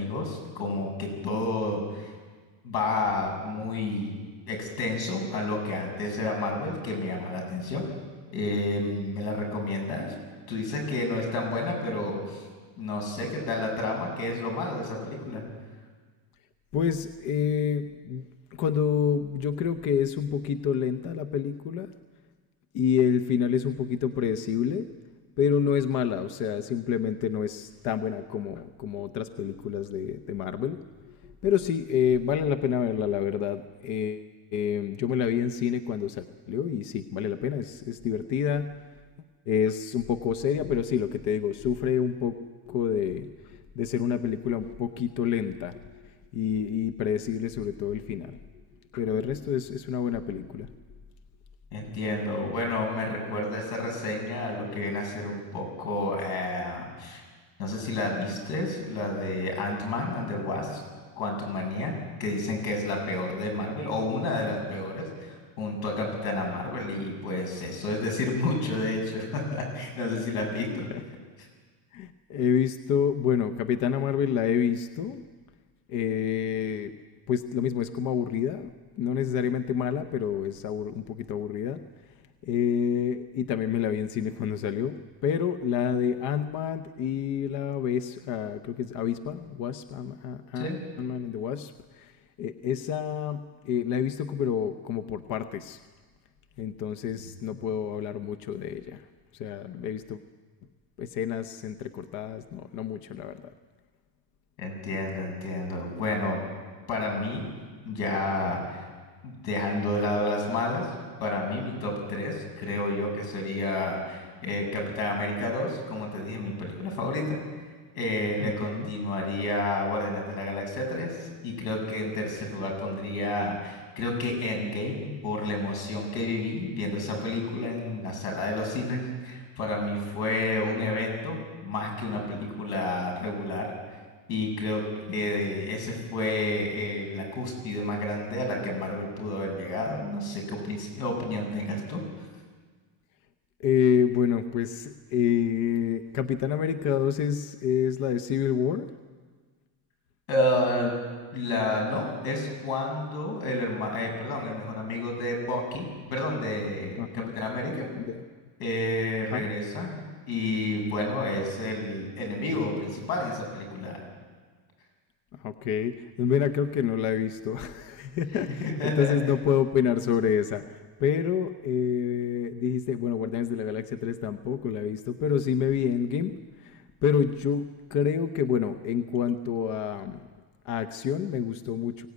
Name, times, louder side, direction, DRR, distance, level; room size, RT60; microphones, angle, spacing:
voice 1, 0.0-2.1 2.6-4.2 4.5-7.8 8.3-10.1 10.5-12.4 12.8-15.4 51.7-57.2 57.6-60.8 61.2-61.9 62.2-70.9 90.6-90.8 104.6-106.4 106.9-107.4 107.8-108.8 109.2-110.9 111.2-117.4 117.9-133.7 134.3-134.8 135.1-142.0 150.3-151.0 151.3-157.9 158.6-160.0 160.3-164.0 168.6-169.1, left 2 dB, 80° left, 2 dB, 7.8 m, -30 dB
voice 2, 16.7-18.3 18.5-21.9 22.7-24.9 25.4-30.8 31.1-38.7 39.5-46.0 46.3-48.4 48.9-50.7 70.7-71.0 71.9-75.2 75.9-76.9 77.3-78.7 79.0-81.8 82.4-90.7 91.0-92.1 92.4-95.8 96.6-99.0 99.3-100.2 101.0-103.4 118.4-118.9 143.6-148.9 157.0-157.3 158.0-158.2 159.3-159.5 165.3-180.2 180.6-182.1, left 8 dB, 40° left, 10 dB, 0.8 m, -28 dB
23.0 x 17.0 x 9.5 m, 1.5 s
cardioid pair, 175°, 47 cm